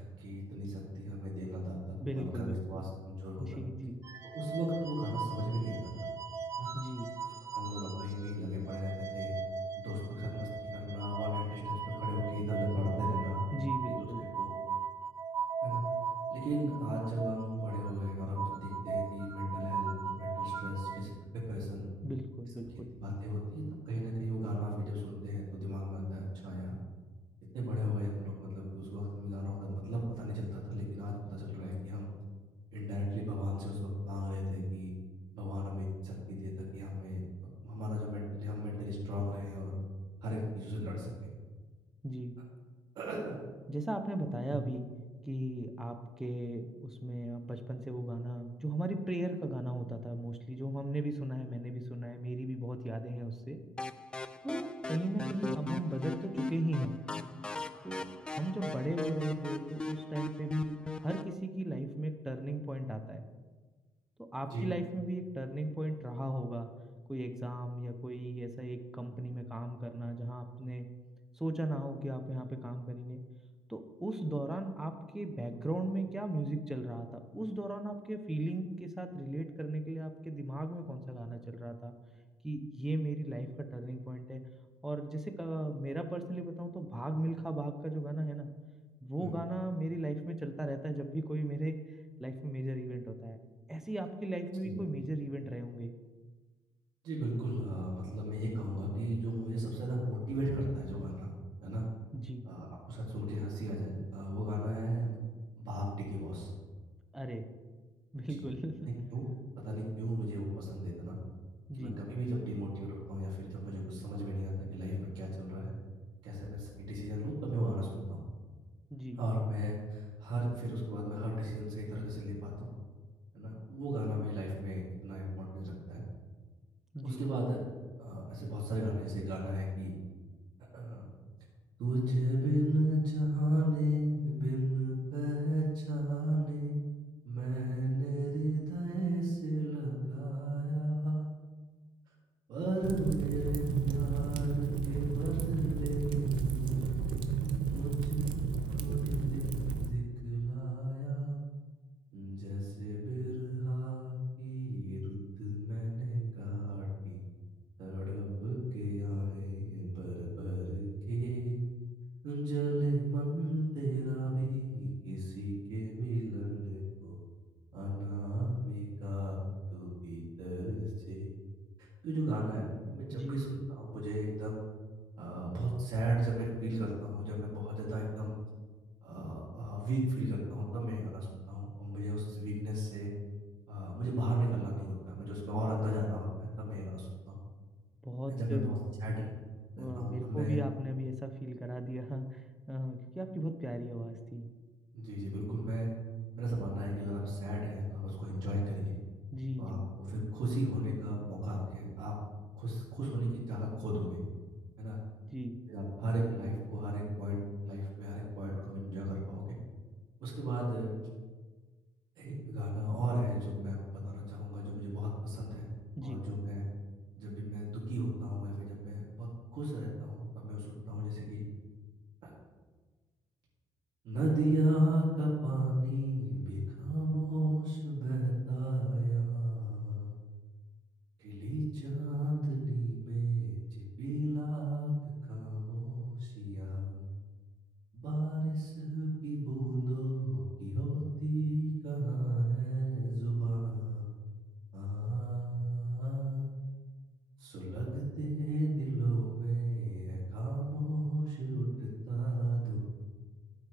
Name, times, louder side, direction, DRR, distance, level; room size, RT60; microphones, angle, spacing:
voice 1, 0.0-3.6 4.3-6.1 6.6-6.7 7.2-9.3 9.8-13.4 13.9-14.0 14.3-14.5 15.6-15.8 16.3-21.9 23.0-26.7 27.5-32.1 32.7-34.9 35.3-37.2 37.6-39.7 40.2-41.3 42.9-43.4 44.5-44.6 64.5-64.7 89.2-89.3 94.6-94.7 97.0-101.3 101.6-101.8 102.4-105.1 105.6-106.5 108.3-108.4 109.1-109.2 109.6-111.2 111.8-115.7 116.2-118.2 119.1-122.7 123.3-126.0 127.0-127.6 128.0-129.9 130.7-131.0 131.8-136.8 137.2-141.3 142.5-147.3 147.7-148.4 148.8-151.4 152.1-157.2 157.8-161.6 162.2-167.2 167.7-171.3 171.8-174.6 175.2-178.3 179.0-183.1 183.7-187.4 188.3-189.3 189.8-190.6 194.9-195.9 196.3-198.9 199.6-202.1 202.6-204.2 204.8-205.0 205.7-209.6 210.2-210.9 212.2-215.7 216.0-216.6 217.2-221.4 222.2-222.3 224.0-230.2 231.2-234.9 235.2-237.1 237.9-244.1 244.7-246.5 247.4-252.8, right 1 dB, 70° right, -7 dB, 3.0 m, -35 dB
voice 2, 2.0-2.8 3.4-4.0 6.7-7.1 13.5-14.3 22.0-22.9 42.0-42.3 43.7-44.8 45.2-53.6 54.4-56.9 57.8-63.2 64.3-66.7 67.1-70.9 71.4-73.2 73.7-81.9 82.4-84.4 84.8-88.5 89.0-91.8 92.2-93.4 93.7-95.9 102.1-102.4 107.1-107.4 108.1-108.8 111.7-112.0 118.9-119.2 126.9-127.2 173.1-173.4 188.0-188.8 189.8-194.4 199.3-199.9 205.3-205.6 216.0-216.2, right 1 dB, 5° right, 6 dB, 0.9 m, -37 dB
sound 1, 4.0-8.4 8.6-21.0, right 6 dB, 40° right, 0.7 m, -39 dB
sound 2, 53.8-61.3, left 3 dB, 10° left, 0.3 m, -40 dB
Fire, 142.8-149.9, right 6 dB, 90° right, 0.8 m, -33 dB
14.0 x 8.1 x 3.5 m, 1.3 s
cardioid pair, 155°, 8 cm